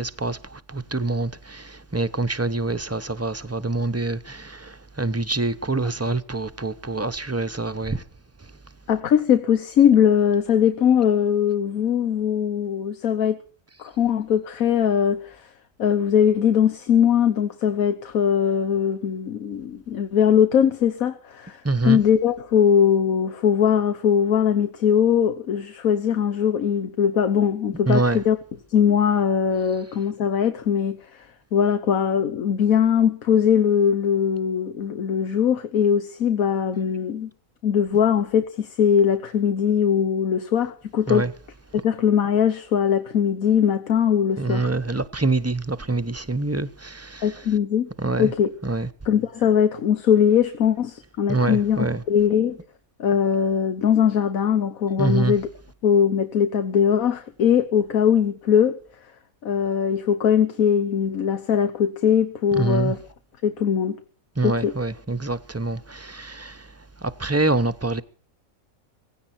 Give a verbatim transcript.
espace pour, pour tout le monde. Mais comme tu as dit, ouais, ça, ça, va, ça va demander un budget colossal pour, pour, pour assurer ça, ouais. Après, c'est possible, euh, ça dépend, euh, vous, vous, ça va être quand à peu près, euh, euh, vous avez dit dans six mois, donc ça va être euh, vers l'automne, c'est ça? Mhm. Donc déjà, faut, faut voir, faut voir la météo, choisir un jour, il pleut pas, bon, on peut pas Ouais, prédire dans six mois euh, comment ça va être, mais voilà quoi, bien poser le, le, le jour et aussi bah, hum, de voir en fait si c'est l'après-midi ou le soir. Du coup, toi, ouais. tu préfères que le mariage soit l'après-midi, matin ou le soir? Euh, l'après-midi, l'après-midi c'est mieux. Après-midi. Ouais, Ok. ouais, Comme ça, ça va être ensoleillé, je pense. Un ouais, après-midi ouais. ensoleillé euh, dans un jardin. Donc, on va Mhm. manger, il faut mettre les tables dehors. Et au cas où il pleut, euh, il faut quand même qu'il y ait une- la salle à côté pour euh, Mhm. faire tout le monde. Ok. Ouais, ouais, exactement. Après, on a parlé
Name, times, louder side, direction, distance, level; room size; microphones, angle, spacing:
voice 1, 0.0-8.1 8.4-8.8 21.6-22.0 27.9-28.2 41.1-41.3 44.4-47.6 48.0-48.3 48.6-48.9 51.3-52.0 55.0-55.4 62.5-63.0 64.3-68.0, right 3 dB, 15° right, 0.6 m, -26 dB
voice 2, 8.9-13.4 13.8-15.5 15.8-28.4 28.7-37.3 37.6-41.2 41.8-44.7 47.2-47.9 48.2-48.5 49.1-52.6 53.0-55.5 55.8-58.8 59.4-63.0 63.4-64.0 64.4-64.7, left 8 dB, 85° left, 1.5 m, -21 dB
18.0 x 16.5 x 4.3 m
omnidirectional pair, 1.4 m